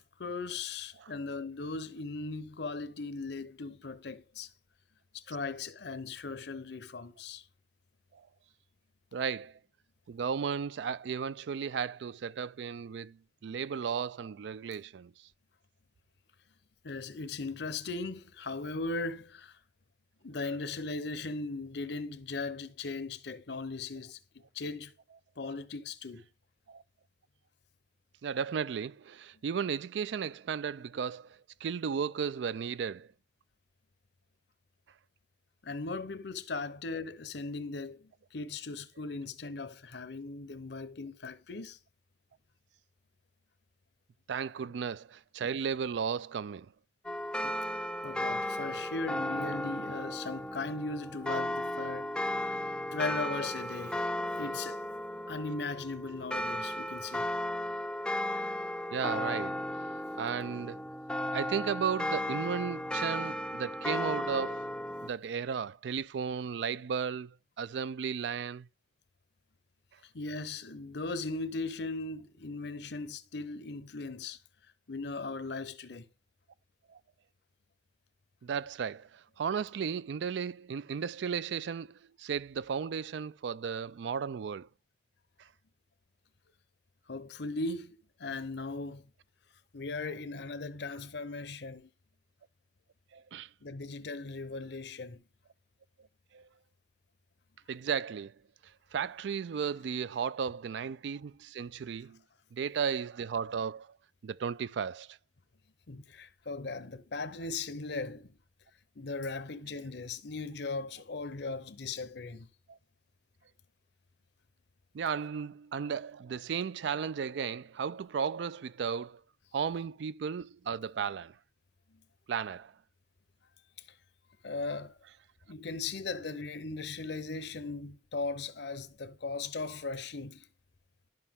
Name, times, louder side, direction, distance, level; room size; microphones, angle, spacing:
voice 1, 0.0-4.5 5.1-7.4 16.8-19.6 20.2-24.2 24.5-24.9 25.4-26.2 35.6-41.8 44.6-44.7 47.4-52.2 52.9-54.8 55.3-57.3 70.1-74.4 74.9-76.1 87.1-89.0 89.7-91.9 93.6-95.2 105.9-108.3 109.0-112.5 124.4-124.9 125.5-130.5, left 3 dB, 65° left, 0.8 m, -38 dB
voice 2, 9.1-9.6 10.1-15.1 26.7-26.8 28.2-33.1 44.3-46.7 58.9-59.6 60.2-60.8 61.3-64.6 65.0-68.7 76.9-77.0 78.4-84.7 93.1-93.5 96.3-96.4 97.7-98.3 98.9-102.2 102.5-104.0 104.2-105.2 112.7-112.8 114.9-119.2 119.5-121.3 122.3-122.7, right 6 dB, 75° right, 0.4 m, -35 dB
sound 1, 47.0-65.1, left 1 dB, 5° left, 0.4 m, -35 dB
12.0 x 5.5 x 3.6 m
head